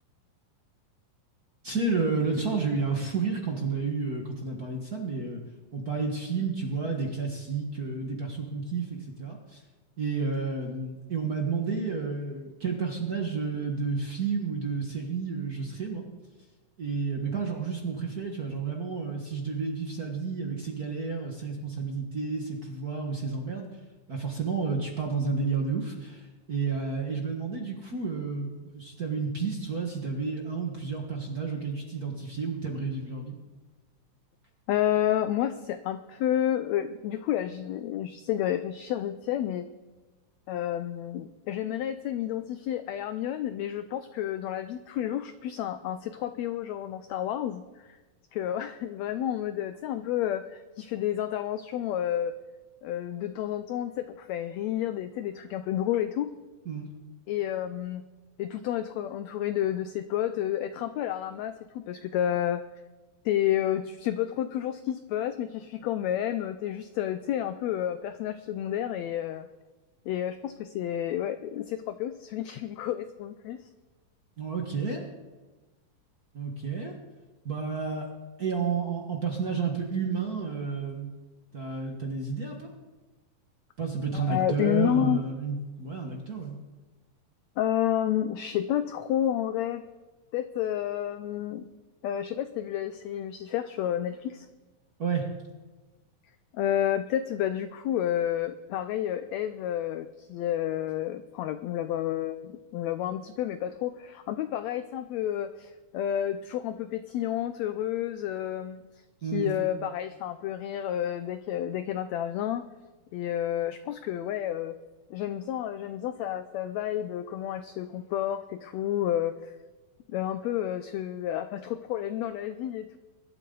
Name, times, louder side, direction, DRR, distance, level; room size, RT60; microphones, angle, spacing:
voice 1, 1.6-5.4 5.7-9.6 10.0-16.0 16.8-23.7 24.1-33.3 56.6-56.9 74.4-75.0 76.3-76.9 77.4-78.1 78.4-81.1 81.5-82.7 83.8-86.5 95.0-95.3 109.2-109.6, right 4 dB, 40° right, 1 dB, 1.3 m, -31 dB
voice 2, 34.7-39.7 40.5-47.9 48.3-52.4 52.8-56.3 57.3-58.0 58.4-62.6 63.2-69.5 70.1-73.6 84.1-85.2 87.6-89.8 90.3-91.7 92.0-94.5 96.5-108.8 109.3-112.6 113.1-114.8 115.1-119.5 120.1-123.0, left 11 dB, 90° left, 11 dB, 1.5 m, -30 dB
22.5 x 12.5 x 3.9 m, 1.2 s
omnidirectional pair, 3.8 m